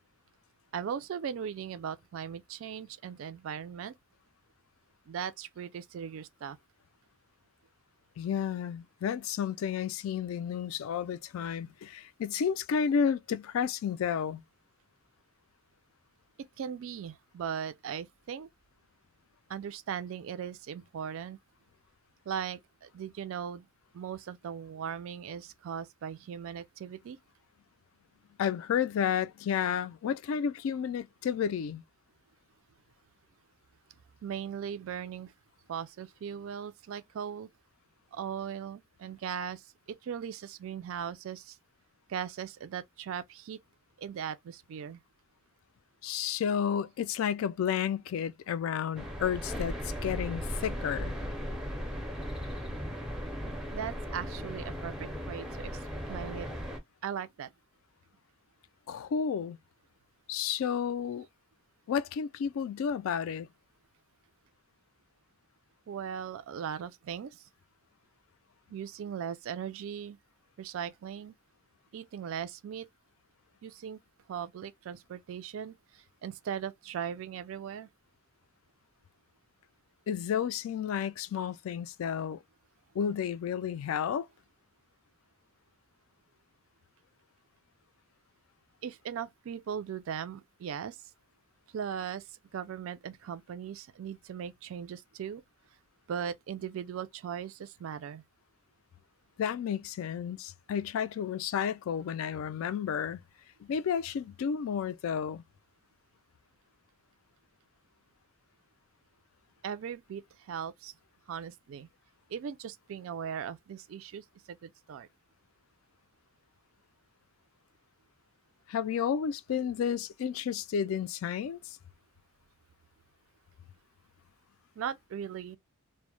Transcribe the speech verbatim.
I've also been reading about climate change and the environment. That's pretty serious stuff. Yeah, that's something I see in the news all the time. It seems kind of depressing though. It can be, but I think understanding it is important. Like, did you know most of the warming is caused by human activity? I've heard that, yeah. What kind of human activity? Mainly burning fossil fuels like coal, oil, and gas. It releases greenhouses gases that trap heat in the atmosphere. So it's like a blanket around Earth that's getting thicker. That's actually a perfect way to explain it. I like that. Cool. So, what can people do about it? Well, a lot of things. Using less energy, recycling, eating less meat, using public transportation instead of driving everywhere. Those seem like small things, though. Will they really help? If enough people do them, yes. Plus, government and companies need to make changes too, but individual choices matter. That makes sense. I try to recycle when I remember. Maybe I should do more, though. Every bit helps, honestly. Even just being aware of these issues is a good start. Have you always been this interested in science? Not really.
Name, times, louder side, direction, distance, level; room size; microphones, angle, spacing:
voice 1, 0.7-3.9 5.1-6.6 16.6-18.5 19.5-21.4 22.3-23.7 23.9-27.2 34.2-35.3 35.7-37.5 38.1-39.7 40.0-41.6 42.1-43.6 44.0-45.0 53.7-56.5 57.0-57.5 65.9-67.5 68.7-70.2 70.6-71.3 71.9-72.9 73.6-74.0 74.3-77.9 88.8-91.0 91.7-95.4 96.1-98.2 109.6-110.9 111.3-111.9 112.3-115.1 124.8-125.6, right 8 dB, 70° right, 0.3 m, -38 dB
voice 2, 8.2-14.4 28.4-31.8 46.0-51.2 58.9-59.6 60.3-61.3 61.9-63.5 80.1-82.4 82.9-84.3 99.4-103.2 103.6-105.4 118.7-121.8, left 7 dB, 75° left, 0.3 m, -31 dB
sound 1, 48.9-56.8, equal, 5° right, 0.4 m, -37 dB
2.1 x 2.0 x 3.0 m
head